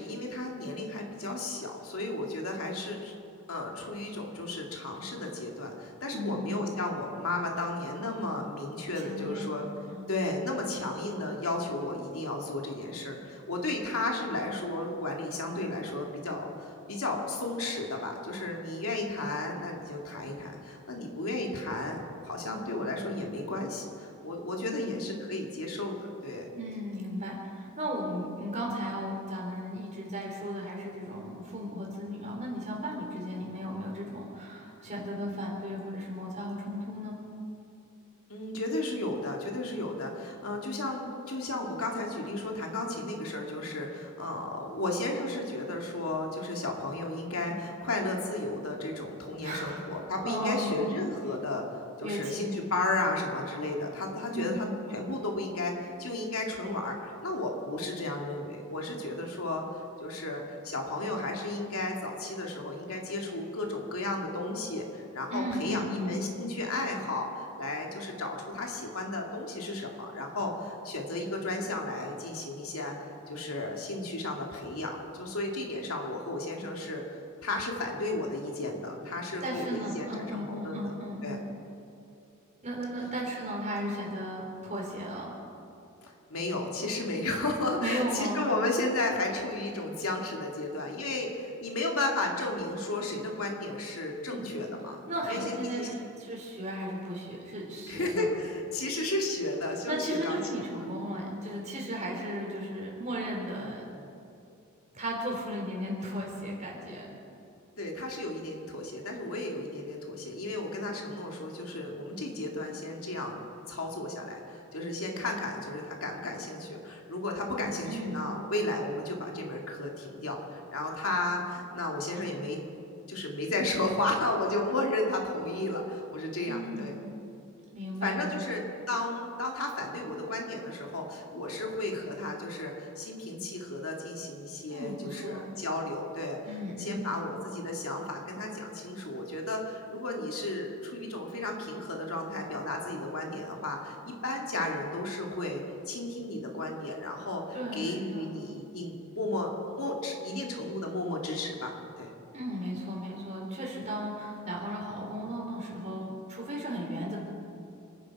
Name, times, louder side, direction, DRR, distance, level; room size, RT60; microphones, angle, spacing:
voice 1, 0.0-3.1 3.5-9.6 10.1-22.0 22.2-26.5 38.3-80.8 81.2-81.4 86.0-95.0 95.3-95.9 97.9-100.4 100.7-100.9 107.8-122.6 123.1-127.0 128.0-136.4 136.8-149.5 149.8-151.7 152.0-152.1, left 2 dB, 80° left, 1 dB, 2.4 m, -34 dB
voice 2, 6.1-6.5 9.0-9.5 9.9-10.1 24.6-25.0 26.5-37.2 49.4-49.8 50.2-50.8 52.0-52.5 54.3-54.6 65.3-66.1 79.4-81.2 82.6-85.3 87.8-88.5 94.3-94.5 95.1-98.3 99.9-103.8 104.9-107.1 117.6-118.2 126.5-127.0 127.7-128.6 134.7-135.4 136.4-137.1 147.5-148.4 152.3-157.2, equal, 35° right, -2 dB, 4.0 m, -35 dB
28.0 x 10.5 x 4.8 m, 2.6 s
head